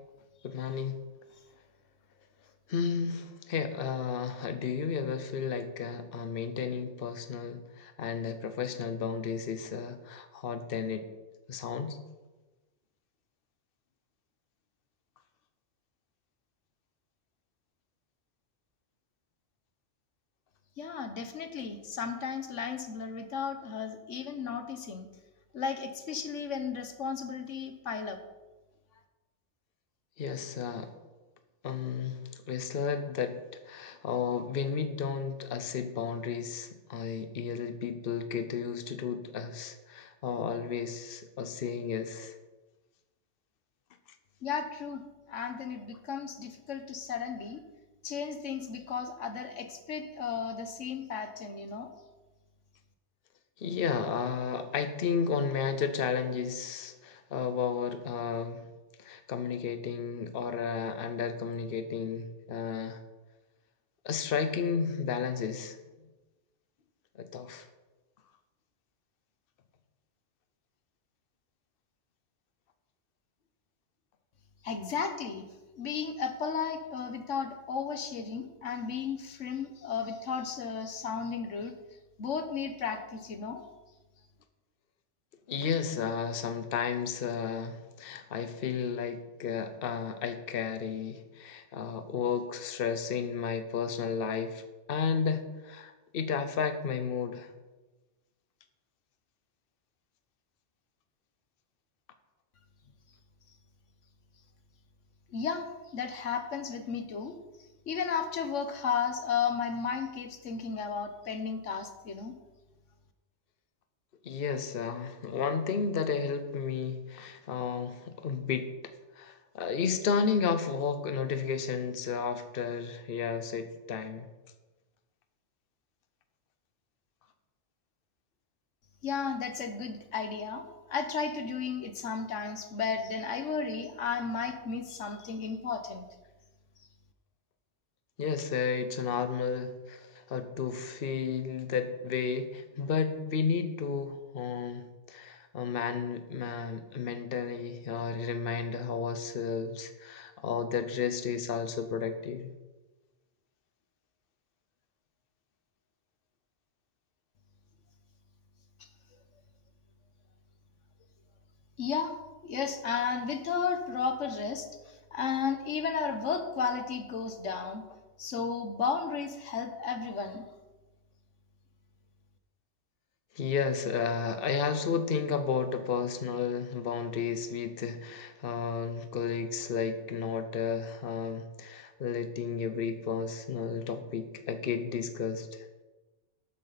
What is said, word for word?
Good morning. Hmm. Hey, uh, do you ever feel like uh, uh, maintaining personal and uh, professional boundaries is uh, hard than it sounds? Yeah, definitely. Sometimes lines blur without us even noticing, like especially when responsibility pile up. Yes, uh, um, we said that uh, when we don't uh, set boundaries, uh, usually people get used to us uh, always uh, saying yes. Yeah, true. And then it becomes difficult to suddenly change things because other expect uh, the same pattern, you know. Yeah, uh, I think one major challenge is uh, our uh, communicating or uh, under communicating, uh, striking balances uh, tough. Exactly. Being a polite uh, without oversharing and being firm uh, without uh, sounding rude both need practice, you know. Yes, uh, sometimes uh, I feel like uh, uh, I carry uh, work stress in my personal life and it affect my mood. Yeah, that happens with me too. Even after work hours, uh, my mind keeps thinking about pending tasks, you know. Yes, uh, one thing that helped me uh, a bit uh, is turning off work notifications after yeah set time. Yeah, that's a good idea. I try to doing it sometimes, but then I worry I might miss something important. Yes, uh, it's normal uh, to feel that way, but we need to um, uh, man, man mentally uh, remind ourselves uh, that rest is also productive. Yeah, yes, and without proper rest, and even our work quality goes down. So boundaries help everyone. Yes, uh, I also think about the personal boundaries with uh, colleagues, like not uh, um, letting every personal topic uh, get discussed.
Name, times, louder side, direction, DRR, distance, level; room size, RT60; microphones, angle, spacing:
voice 1, 0.4-1.0 2.7-11.0 11.5-12.0 30.2-30.9 31.6-32.2 32.5-33.4 33.7-42.3 53.6-58.6 59.0-63.0 64.0-65.8 67.2-67.6 85.5-94.6 94.9-97.5 114.2-118.7 119.2-124.3 138.2-152.5 173.4-185.6, left 6 dB, 55° left, 9 dB, 1.0 m, -33 dB
voice 2, 20.8-25.1 25.5-28.2 44.4-45.0 45.3-47.6 48.0-51.9 74.6-75.4 75.8-81.7 82.2-83.6 105.3-105.7 105.9-107.4 107.9-112.3 129.0-136.0 161.8-162.1 162.4-167.8 168.2-170.4, left 6 dB, 90° left, 8 dB, 1.3 m, -34 dB
12.0 x 9.3 x 4.0 m, 1.2 s
omnidirectional pair, 1.2 m